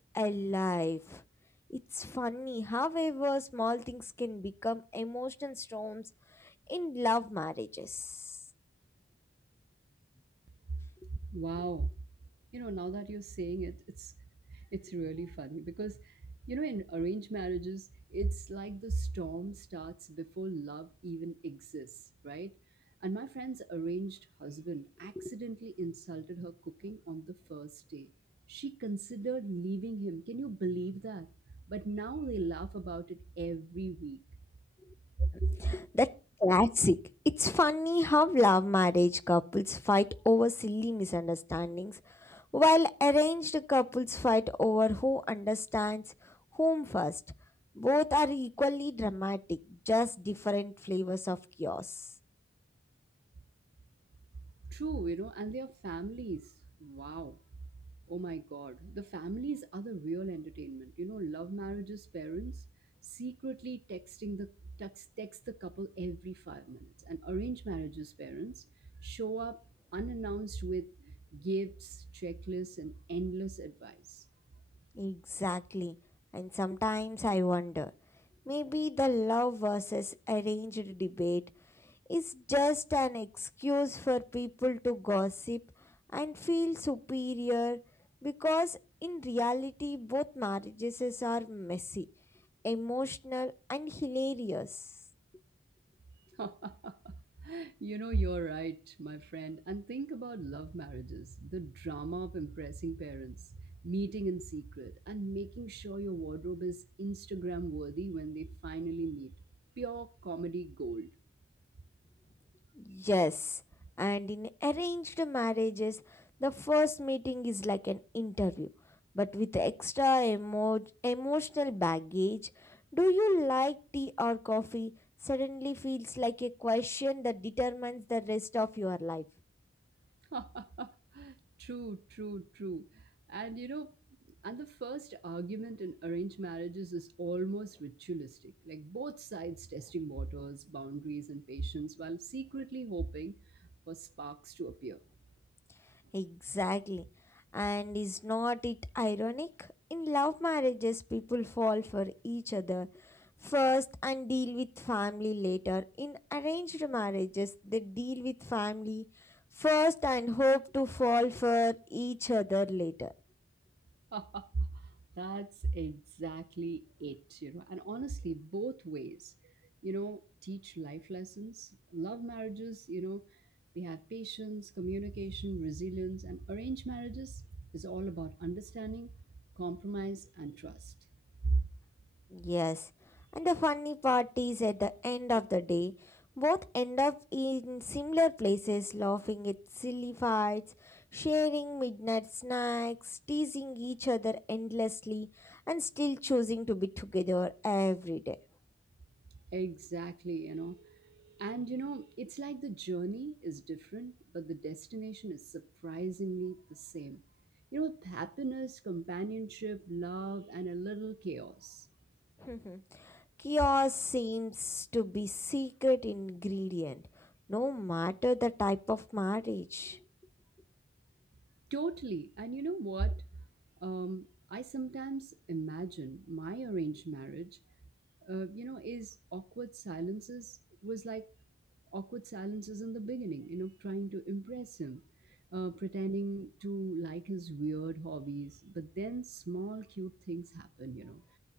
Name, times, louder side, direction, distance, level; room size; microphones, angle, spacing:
voice 1, 0.1-1.2 1.7-6.0 6.4-8.3 25.2-25.3 34.9-35.0 35.5-36.1 36.4-37.0 37.4-47.2 47.7-52.0 74.9-76.0 76.3-77.9 78.5-81.4 82.1-85.6 86.1-87.8 88.2-92.1 92.6-94.8 112.8-113.6 114.0-118.7 119.1-124.9 125.2-129.2 146.1-147.0 147.5-152.9 153.4-159.0 159.6-163.1 182.3-182.9 183.3-185.9 186.4-198.4 212.4-217.0 217.5-220.0, left 2 dB, 15° left, 0.5 m, -31 dB
voice 2, 11.3-11.9 12.5-14.1 14.5-16.2 16.5-22.5 23.0-28.1 28.5-31.3 31.7-34.2 35.2-35.3 54.7-56.5 56.8-57.4 58.1-62.6 63.0-64.5 64.8-68.6 69.0-69.6 69.9-74.3 96.3-97.1 97.4-103.4 103.8-109.3 109.8-111.1 130.3-133.9 134.4-145.0 164.1-169.5 169.8-173.4 173.7-177.4 177.7-179.1 179.6-180.9 181.4-181.6 199.5-207.2 207.7-211.9 221.7-223.2 223.8-227.5 228.2-230.6 230.8-231.3 231.9-235.0 235.3-241.2, right 3 dB, 55° right, 0.5 m, -38 dB
13.5 x 7.3 x 4.1 m
head